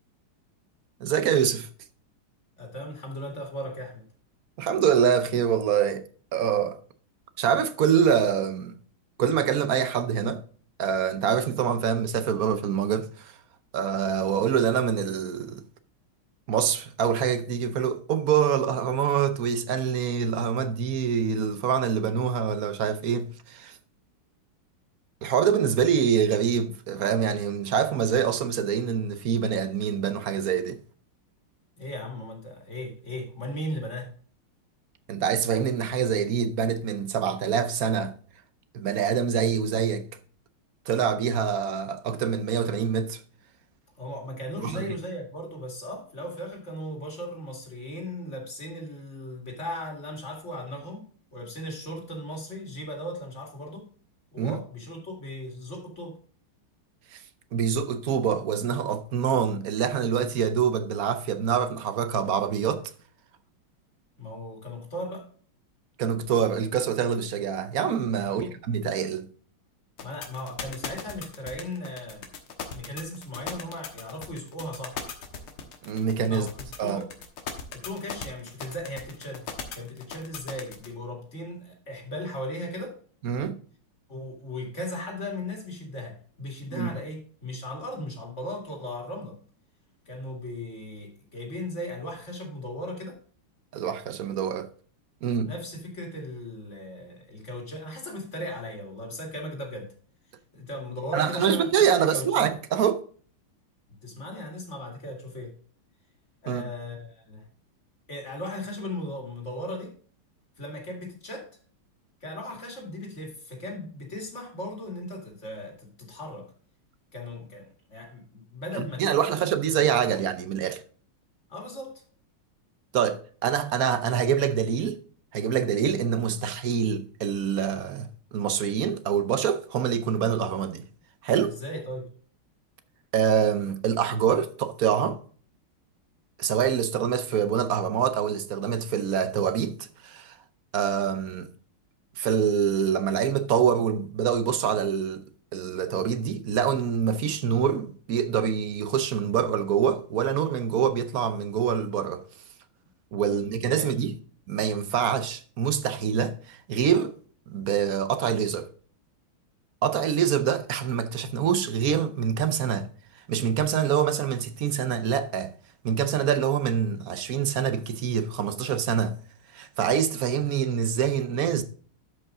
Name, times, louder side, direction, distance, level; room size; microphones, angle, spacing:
voice 1, 1.0-1.7 4.6-6.0 6.3-6.8 7.4-8.7 9.2-10.4 10.8-13.3 13.7-15.6 16.5-23.8 25.2-30.8 35.1-38.1 38.7-40.1 40.9-43.2 44.6-44.9 54.4-54.6 57.1-57.2 57.5-62.8 66.0-69.3 75.8-76.5 76.8-77.0 83.2-83.6 86.7-86.9 93.7-94.7 95.2-95.5 101.1-103.0 106.5-106.6 118.7-120.8 122.9-125.0 125.3-130.8 131.2-131.6 133.1-135.2 136.4-140.4 140.7-141.5 142.2-145.2 145.5-152.2 153.1-154.1 154.5-157.1 157.5-158.7 159.8-162.9 163.3-165.5 165.8-169.2 169.5-171.6, right 8 dB, 60° right, 0.9 m, -25 dB
voice 2, 2.6-4.0 31.8-34.2 44.0-53.9 54.3-56.2 64.2-65.3 68.3-68.6 70.0-72.3 72.7-75.0 76.3-77.1 77.7-83.0 84.1-89.4 90.1-93.2 95.4-99.9 100.5-102.5 104.0-105.6 106.4-107.5 108.1-110.0 110.6-111.5 112.2-116.5 117.1-119.4 120.0-120.1 121.5-122.0 131.5-132.1 153.3-154.0, left 1 dB, 35° left, 2.5 m, -37 dB
sound 1, 70.0-80.9, left 6 dB, 85° left, 2.3 m, -37 dB
12.0 x 5.3 x 3.7 m
omnidirectional pair, 2.3 m